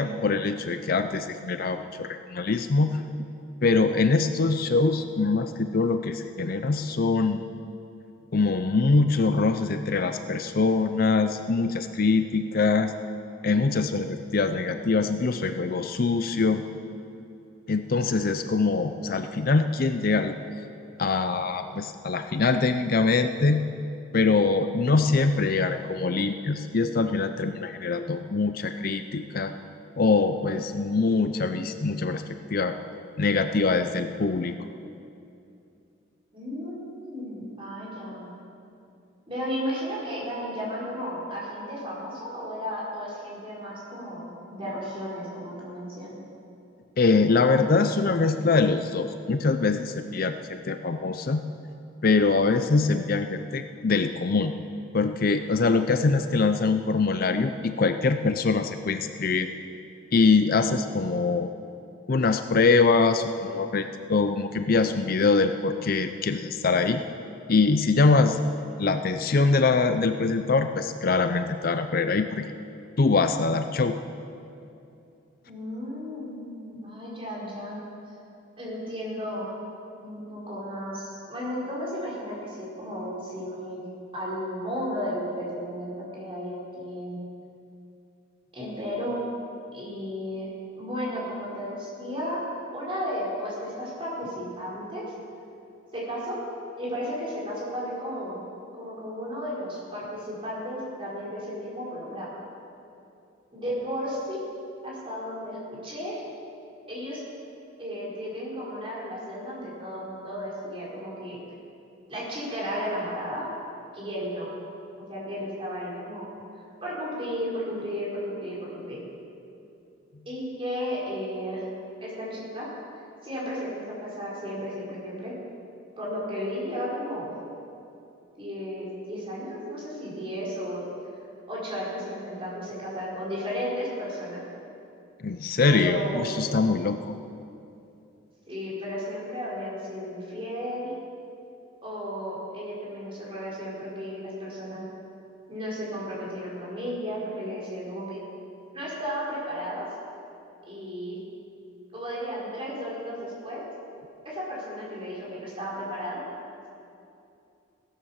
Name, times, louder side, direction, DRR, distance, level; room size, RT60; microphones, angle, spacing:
voice 1, 0.0-3.0 3.6-7.4 8.3-12.9 13.4-16.6 17.7-20.3 21.0-23.6 24.1-29.5 30.0-32.2 32.5-32.8 33.2-34.5 47.0-51.4 52.0-54.5 54.9-59.5 60.1-61.5 62.1-67.0 67.5-68.4 68.8-72.5 73.0-74.0 135.2-137.2, left 4 dB, 45° left, 9 dB, 0.5 m, -23 dB
voice 2, 36.3-38.3 39.3-46.2 75.5-77.8 78.6-79.5 80.0-83.8 84.1-87.2 88.5-89.2 89.7-90.5 90.8-92.4 92.7-95.0 95.9-96.4 96.8-98.4 98.7-102.3 103.5-104.5 104.8-106.2 106.9-107.2 107.8-111.4 112.1-113.5 113.9-114.5 115.0-116.3 116.8-119.0 120.2-121.7 122.0-122.7 123.2-125.3 126.0-127.4 128.4-130.8 131.5-134.4 135.7-136.3 138.5-140.9 141.8-144.8 145.5-148.2 148.7-149.9 150.7-151.2 151.9-153.7 154.2-156.2, equal, 25° right, -6 dB, 4.6 m, -34 dB
16.0 x 11.5 x 7.2 m, 2.7 s
head